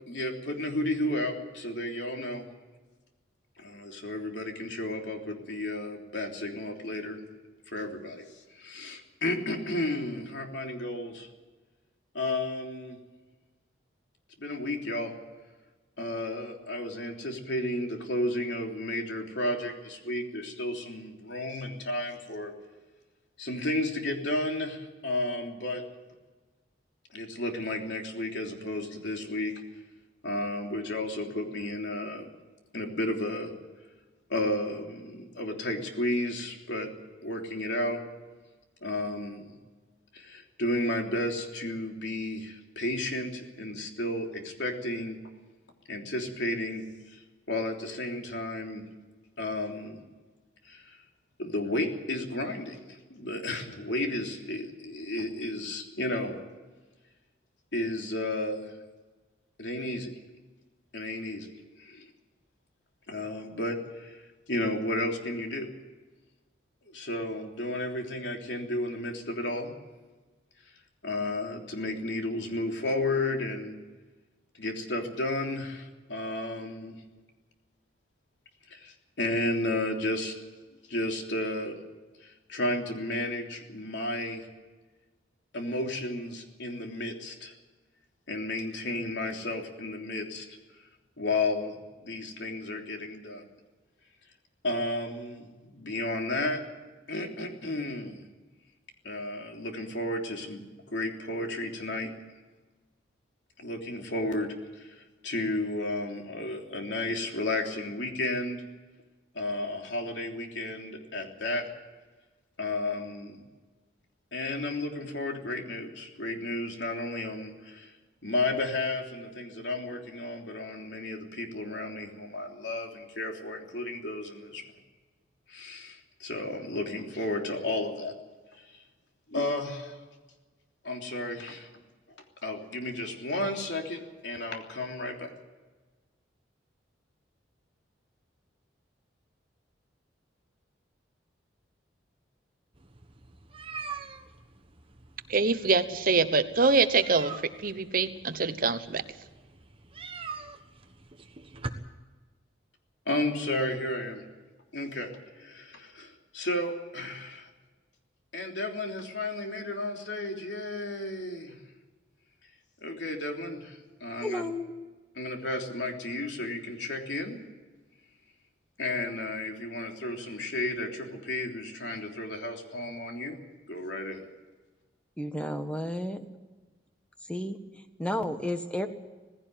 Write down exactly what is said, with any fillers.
yeah, putting the Hootie Hoo out so that y'all know, uh, so everybody can show up. I'll put the uh, bat signal up later for everybody. Heart, mind, and goals. Um, it's been a week, y'all. Uh, I was anticipating the closing of a major project this week. There's still some room and time for some things to get done, um, but it's looking like next week as opposed to this week, uh, which also put me in a, in a bit of a uh, of a tight squeeze, but working it out. Um, doing my best to be patient and still expecting, anticipating, while at the same time, um, the weight is grinding. The, the weight is, is, you know, is, uh, it ain't easy. It ain't easy. Uh, but, you know, what else can you do? So, doing everything I can do in the midst of it all, uh, to make Needles move forward and to get stuff done, um, and uh, just, just uh, trying to manage my emotions in the midst and maintain myself in the midst while these things are getting done. Um, beyond that, uh, looking forward to some great poetry tonight. Looking forward to um, a, a nice, relaxing weekend, uh, holiday weekend at that. Um, and I'm looking forward to great news. Great news not only on my behalf and the things that I'm working on, but on many of the people around me whom I love and care for, including those in this room. So I'm looking forward to all of that. Uh, I'm sorry. I'll, give me just one second and I'll come right back. Okay, he forgot to say it, but go ahead, take over for P P P until he comes back. I'm sorry, here I am. Okay. So, and Devlin has finally made it on stage. Yay! Okay, Devlin. Um, I'm going to pass the mic to you so you can check in. And uh, if you want to throw some shade at Triple P, who's trying to throw the house poem on you, go right ahead. You know what? See? No, it's every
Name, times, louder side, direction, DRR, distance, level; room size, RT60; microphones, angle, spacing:
voice 1, 0.1-2.4 3.6-7.2 7.7-8.2 8.5-11.3 12.1-13.0 14.4-15.2 16.0-22.5 23.4-25.8 27.1-29.5 30.2-32.3 32.7-33.5 34.3-36.9 37.2-38.0 38.8-39.5 40.1-45.2 45.9-46.8 47.5-48.8 49.4-50.0 50.7-51.0 51.4-56.3 57.7-58.7 59.6-60.1 60.9-61.5 61.8-62.1 63.1-65.7 66.9-69.7 71.0-73.7 74.6-77.0 78.7-80.3 80.9-81.8 82.2-84.4 85.5-87.5 88.3-90.5 91.2-91.7 92.0-93.4 94.6-96.6 97.1-98.2 99.0-100.6 100.9-102.1 103.6-108.6 109.4-111.6 112.6-113.4 114.3-117.9 118.2-124.6 125.5-128.1 129.3-130.0 130.8-131.7 132.4-135.3 153.1-154.2 154.7-155.1 155.4-157.5 158.3-161.6 162.8-164.4 165.2-167.4 168.8-173.4 173.7-174.3, left 1 dB, 75° left, 2 dB, 3.3 m, -33 dB
sound 1, 142.7-151.7, right 4 dB, 30° right, 1.3 m, -44 dB
voice 2, 145.3-149.0, right 4 dB, 50° right, 11 dB, 1.1 m, -25 dB
voice 3, 164.2-164.7 175.2-176.2 177.3-178.9, left 1 dB, 5° left, 7 dB, 1.4 m, -32 dB
18.5 x 16.5 x 9.2 m, 1.3 s
head